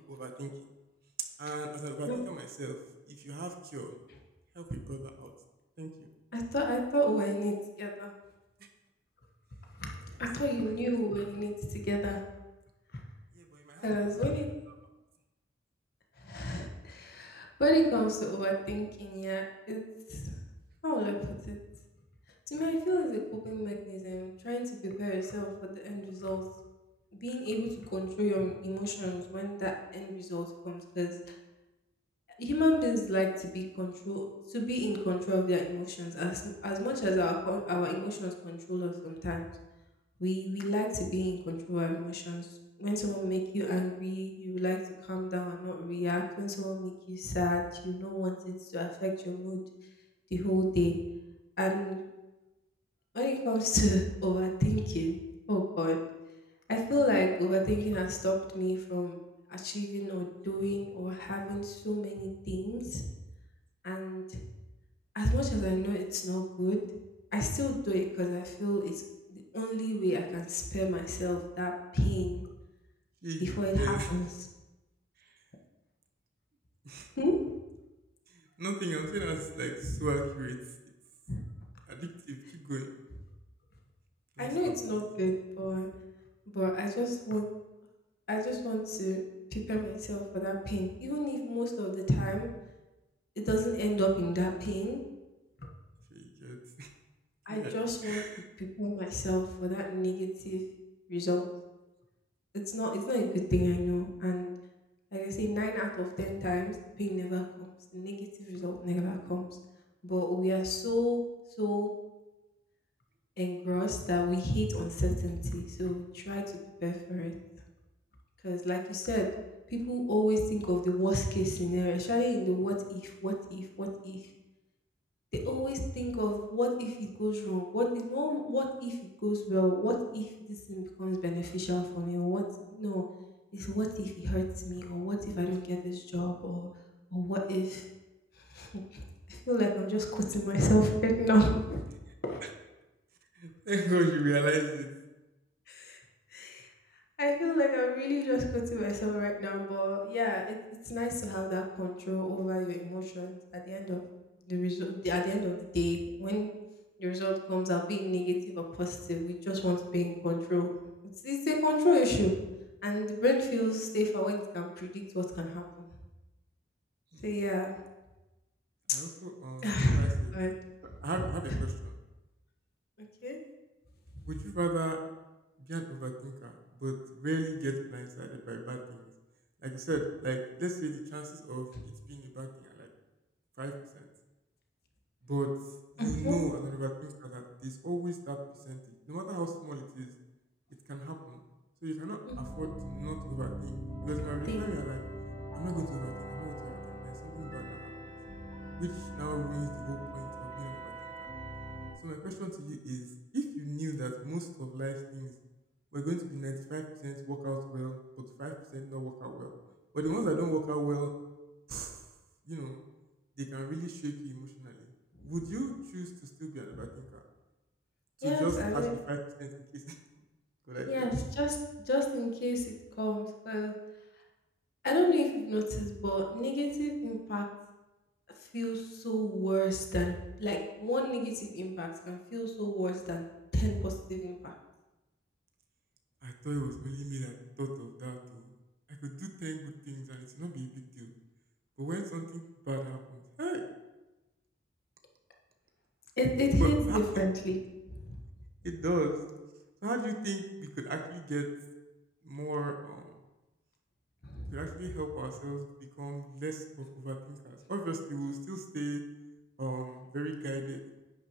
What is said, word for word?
Overthinking. And as an overthinker myself, if you have cure, help your brother out. Thank you. I thought I thought we were in it together. I thought you knew we were in it together. Yeah, but you might have Because when it when it comes to overthinking, yeah, it's how will I put it? To me, I feel it's a coping mechanism, trying to prepare yourself for the end result, being able to control your emotions when that end result comes. Because human beings like to be control, to be in control of their emotions as as much as our con- our emotions control us sometimes. We we like to be in control of our emotions. When someone make you angry, you like to calm down and not react. When someone make you sad, you don't want it to affect your mood the whole day. And when it comes to overthinking, oh god, I feel like overthinking has stopped me from achieving or doing or having so many things. And as much as I know it's not good, I still do it because I feel it's the only way I can spare myself that pain before it happens. Hmm? nothing. I'm saying that's like so accurate. It's addictive. Keep going. I Don't know it's stop. not good, but but I just want I just want to prepare myself for that pain. Even if most of the time it doesn't end up in that pain, So you get. I Yeah. just want to prepare myself for that negative result. It's not it's not a good thing, I know. And like I say, nine out of ten times the pain never comes. The negative result never comes. But we are so so engrossed that we hate uncertainty. So we try to prepare for it. Because, like you said, people always think of the worst case scenario, especially in the what if, what if, what if. They always think of what if it goes wrong, what if no, what if it goes well, what if this thing becomes beneficial for me, or what no, it's what if it hurts me, or what if I don't get this job, or or what if I feel like I'm just quoting myself right now. Thank God you realize it. I feel like I'm really just quoting myself right now, but yeah, it, it's nice to have that control over your emotions at the end of the result. At the end of the day, when the result comes out, being negative or positive, we just want to be in control. It's, it's a control issue, and the brain feels safer when it can predict what can happen. So yeah, I also um realize it. but I have, I have a question. okay. Would you rather be an overthinker but rarely get blindsided by bad things? Like you said, like let's say the chances of it being a bad thing are like five percent. But you know as an overthinker that there's always that percentage. No matter how small it is, it can happen. So you cannot afford to not overthink. Because by the time Think. you're like, I'm not going to overthink, I'm not going to overthink, there's something bad that happens. Which now ruins the whole point of being an overthinker. So my question to you is if you knew that most of life things were going to be ninety-five percent work out well, but five percent not work out well. But the ones that don't work out well, you know, they can really shake you emotionally. Would you choose to still be an overthinker? To Yes, just I catch the will. five percent in case go like finish? Yes, just just in case it comes. Well, I don't know if you've noticed, but negative impact feels so worse than like one negative impact can feel so worse than ten positive impact. I thought it was only me that thought of that though. I could do ten good things and it's not be a big deal. But when something bad happens, hey, It it but hits how, differently. it does. So how do you think we could actually get more um we could actually help ourselves become less of overthinkers? Obviously we'll still stay um very guided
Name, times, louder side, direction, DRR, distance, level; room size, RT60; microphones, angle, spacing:
voice 1, 0.1-0.7 1.4-2.8 3.1-3.9 4.5-5.3 5.8-6.1 10.5-10.9 13.3-13.9 14.2-14.3 73.2-74.1 76.8-77.1 78.6-80.6 81.9-82.9 84.4-85.1 96.1-96.9 97.5-97.7 98.0-98.5 143.4-144.9 167.1-167.2 168.9-170.3 171.0-171.9 174.3-175.0 175.7-179.1 179.6-182.9 183.6-184.0 185.3-185.5 186.0-188.4 188.6-188.8 189.1-190.1 190.9-191.4 191.8-193.8 194.0-195.0 195.5-198.1 198.8-201.1 202.0-203.1 203.3-205.3 205.9-208.0 208.4-209.5 209.9-211.1 211.7-212.0 212.5-212.8 213.4-214.9 215.2-216.1 216.4-217.2 218.2-220.0 220.7-221.1 236.2-238.5 239.0-241.1 241.8-243.7 246.6-247.0 248.6-249.2 249.8-251.5 252.2-253.2 254.5-255.7 256.0-259.0 259.6-260.9, right 1 dB, 55° right, 5 dB, 1.0 m, -36 dB
voice 2, 6.3-8.1 9.8-9.9 10.2-12.2 12.9-13.0 13.8-14.4 16.2-19.8 20.1-20.3 20.8-21.6 22.5-26.4 27.1-31.3 32.4-34.2 34.5-39.4 40.2-42.5 42.8-44.8 45.1-49.6 50.3-50.9 51.6-52.0 53.1-55.2 55.5-56.0 56.7-59.2 59.5-63.1 63.8-64.4 65.1-66.8 67.3-69.0 69.3-72.4 73.4-74.3 77.2-77.4 80.0-80.1 81.3-81.4 84.4-85.9 86.5-87.5 88.3-89.2 89.5-92.5 93.4-95.0 97.5-98.2 98.6-100.6 101.1-101.4 102.7-104.5 105.1-109.5 110.0-111.2 111.6-111.9 113.4-116.4 116.8-117.3 118.4-119.3 119.7-124.2 125.3-132.4 132.7-133.0 133.5-136.7 137.1-137.8 138.5-139.0 139.3-141.8 142.2-142.4 145.7-146.0 146.3-146.7 147.2-150.6 150.8-154.0 154.5-156.5 157.0-160.7 161.2-162.3 162.8-165.9 167.2-167.7 169.6-170.5 171.5-171.6 173.2-173.4 186.0-186.4 192.3-192.4 194.5-194.7 215.2-215.3 218.2-218.9 220.9-221.6 221.9-223.7 224.8-227.4 228.5-233.2 233.5-234.5 246.2-247.6 247.9-248.0 254.3-254.6, equal, 60° left, 3 dB, 1.3 m, -31 dB
sound 1, 192.3-201.9, right 1 dB, 20° left, 2.6 m, -42 dB
10.5 x 9.5 x 3.0 m, 1.0 s
head